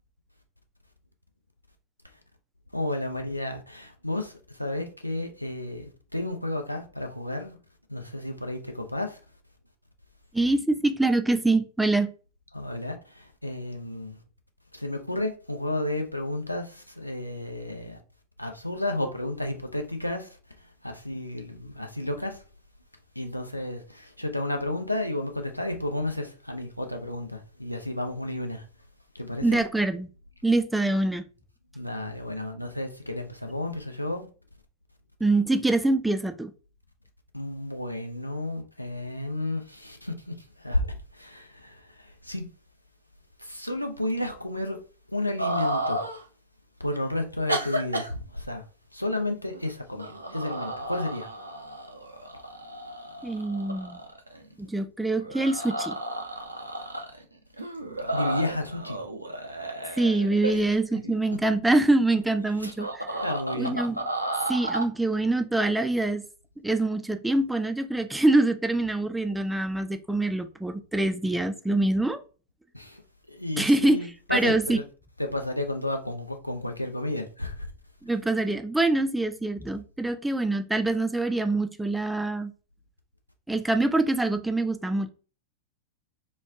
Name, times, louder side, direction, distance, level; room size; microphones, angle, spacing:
voice 1, 2.7-7.6 7.9-9.2 12.5-14.2 14.7-18.0 18.4-20.3 20.8-22.4 23.2-28.6 29.1-29.6 31.7-34.3 37.3-42.5 43.4-44.8 45.1-46.0 46.8-48.6 48.9-51.3 58.1-59.0 60.5-60.6 62.6-62.7 63.2-63.8 72.7-73.0 73.3-74.8 75.2-77.7, left 1 dB, 90° left, 0.6 m, -32 dB
voice 2, 10.3-12.1 29.4-30.1 30.4-31.3 35.2-36.5 53.2-54.0 54.6-56.0 59.9-63.1 63.6-64.0 64.5-66.2 66.6-72.2 73.6-74.0 74.3-74.8 78.0-82.5 83.5-85.1, right 2 dB, 5° right, 0.4 m, -25 dB
sound 1, 45.4-46.2 47.5-48.1 49.5-49.7 50.0-54.5 55.1-57.2 57.6-61.2 62.7-64.8, right 1 dB, 85° right, 0.5 m, -32 dB
4.3 x 2.3 x 3.4 m
figure-of-eight pair, 90°, 0 cm